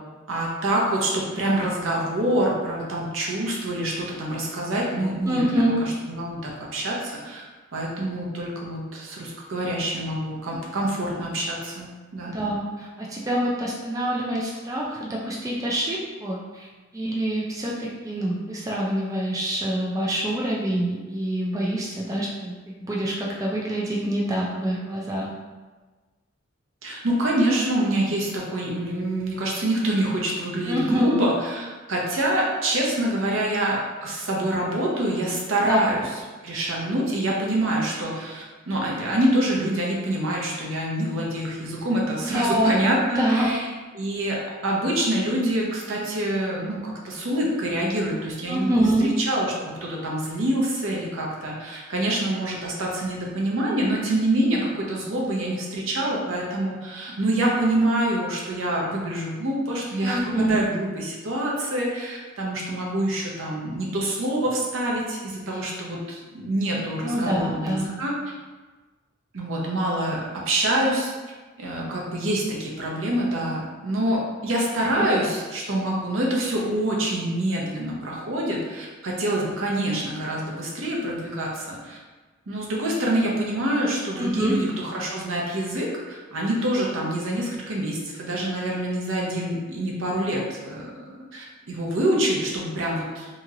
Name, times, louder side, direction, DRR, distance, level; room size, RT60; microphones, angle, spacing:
voice 1, 0.3-5.4 5.8-7.4 7.7-11.9 12.1-12.4 26.8-36.0 36.4-43.7 43.9-44.4 44.6-68.1 69.3-71.1 71.6-82.0 82.5-90.9 91.3-93.3, right 1 dB, 80° right, -3 dB, 0.7 m, -26 dB
voice 2, 5.3-5.8 12.3-16.7 16.9-25.3 30.7-31.2 35.7-35.8 42.3-42.7 43.1-43.5 48.5-49.1 60.0-60.6 65.5-65.6 67.0-67.9 75.0-75.1 84.2-84.6, right 1 dB, 15° right, -4 dB, 0.3 m, -25 dB
2.9 x 2.8 x 2.4 m, 1.3 s
head